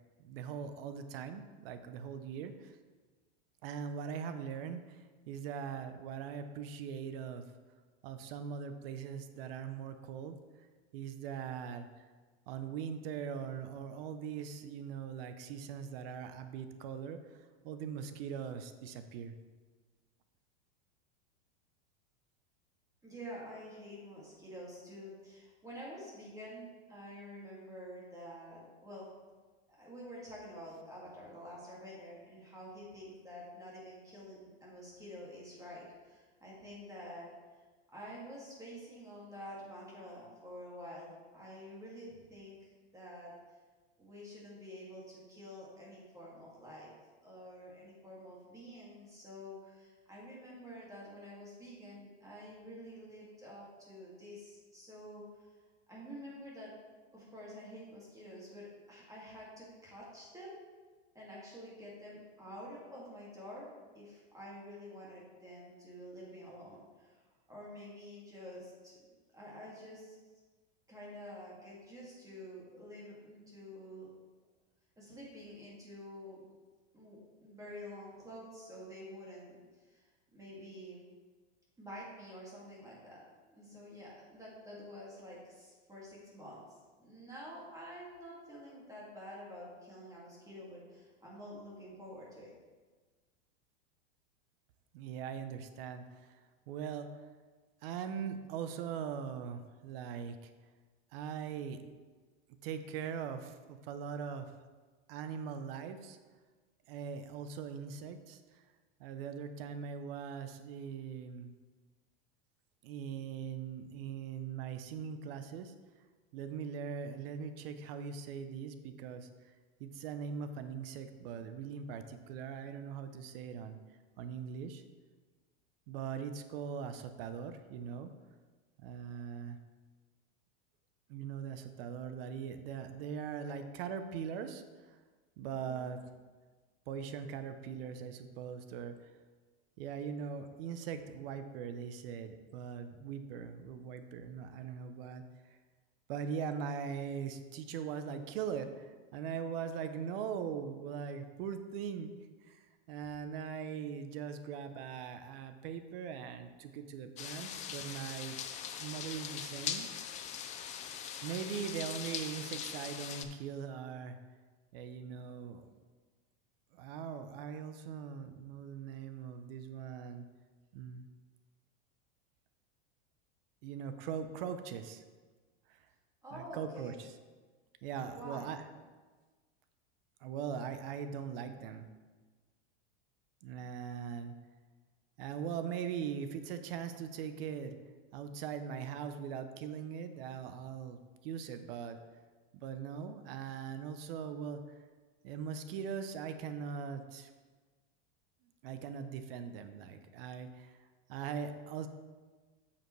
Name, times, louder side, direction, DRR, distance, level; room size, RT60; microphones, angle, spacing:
voice 1, 0.2-2.8 3.6-7.5 8.0-10.4 10.9-12.0 12.5-19.4 94.9-97.2 97.8-100.5 101.1-101.8 102.6-104.5 105.1-106.2 106.9-108.6 109.0-111.5 112.8-115.7 116.3-119.5 119.8-123.8 124.2-124.8 125.9-128.1 128.8-129.6 131.1-135.0 135.4-136.0 136.9-138.9 139.8-145.2 145.5-145.6 146.1-158.4 158.8-159.9 160.8-164.2 164.7-165.7 166.7-170.2 170.7-171.1 173.6-175.0 175.7-175.9 176.3-177.2 177.8-178.7 180.2-181.9 183.4-184.3 185.2-187.8 188.1-192.0 192.5-194.6 195.2-197.3 198.6-201.9, right 7 dB, 60° right, 9 dB, 0.7 m, -41 dB
voice 2, 23.0-29.1 29.7-37.3 37.9-43.3 44.0-46.9 47.2-55.5 55.9-56.7 57.1-60.6 61.1-69.0 69.3-70.2 70.9-74.1 75.0-76.4 76.9-81.0 81.8-83.2 83.4-92.5 133.5-133.6 135.6-136.0 176.2-177.1 177.9-178.5, equal, 10° right, -5 dB, 2.1 m, -49 dB
sound 1, 157.2-163.3, left 9 dB, 20° left, 0.4 m, -41 dB
7.9 x 6.9 x 3.2 m, 1.3 s
supercardioid pair, 135°, 33 cm